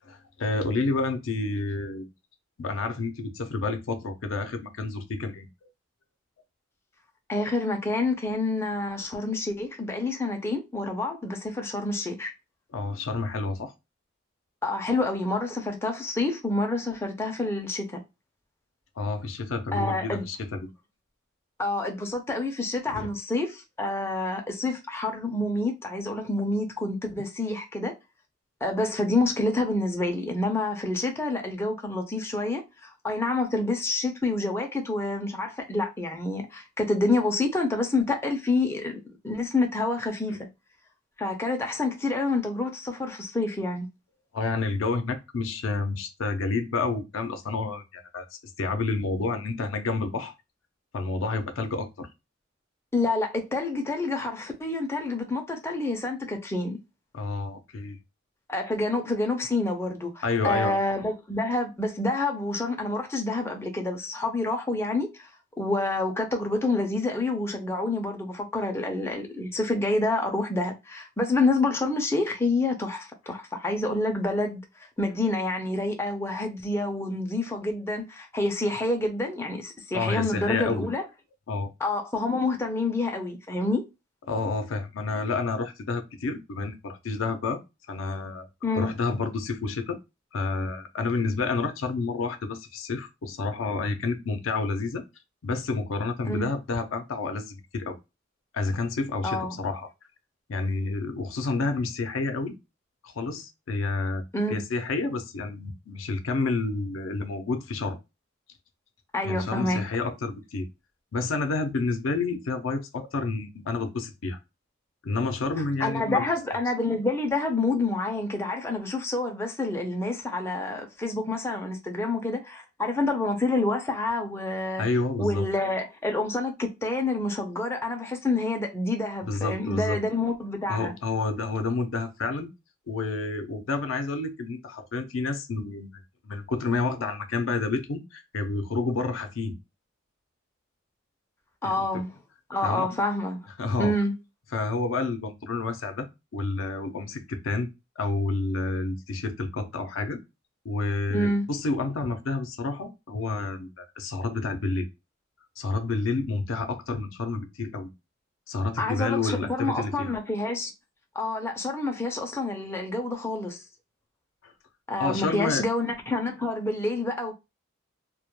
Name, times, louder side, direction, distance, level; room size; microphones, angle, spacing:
voice 1, 0.1-2.1 2.6-5.7 12.7-13.7 19.0-20.7 22.9-23.1 44.3-50.3 50.9-52.1 57.1-58.0 60.2-60.8 79.9-80.9 81.5-81.7 84.3-87.6 87.9-88.5 88.8-90.0 90.3-95.0 95.4-98.0 98.5-99.9 100.5-102.5 103.0-104.2 104.5-108.0 109.2-110.7 111.1-114.4 115.0-116.3 124.8-125.5 129.3-130.0 130.7-132.5 132.9-139.5 141.6-141.8 142.6-142.9 143.6-143.9 144.5-146.1 146.3-147.7 148.0-150.2 150.6-154.9 155.6-157.9 158.5-160.2 164.4-164.5 165.0-165.6, left 3 dB, 85° left, 0.5 m, -29 dB
voice 2, 7.3-12.3 14.6-18.0 19.7-20.3 21.6-27.9 28.6-40.5 41.2-43.9 52.9-56.8 58.5-65.3 65.6-74.6 75.0-81.0 81.8-83.8 88.6-88.9 96.2-96.5 99.2-99.6 104.3-104.6 109.1-109.8 115.8-124.8 125.2-130.9 141.6-142.1 142.5-143.4 143.8-144.1 151.1-151.5 158.8-160.7 161.2-163.6 164.9-167.3, left 2 dB, 15° left, 0.4 m, -28 dB
2.2 x 2.1 x 2.8 m
head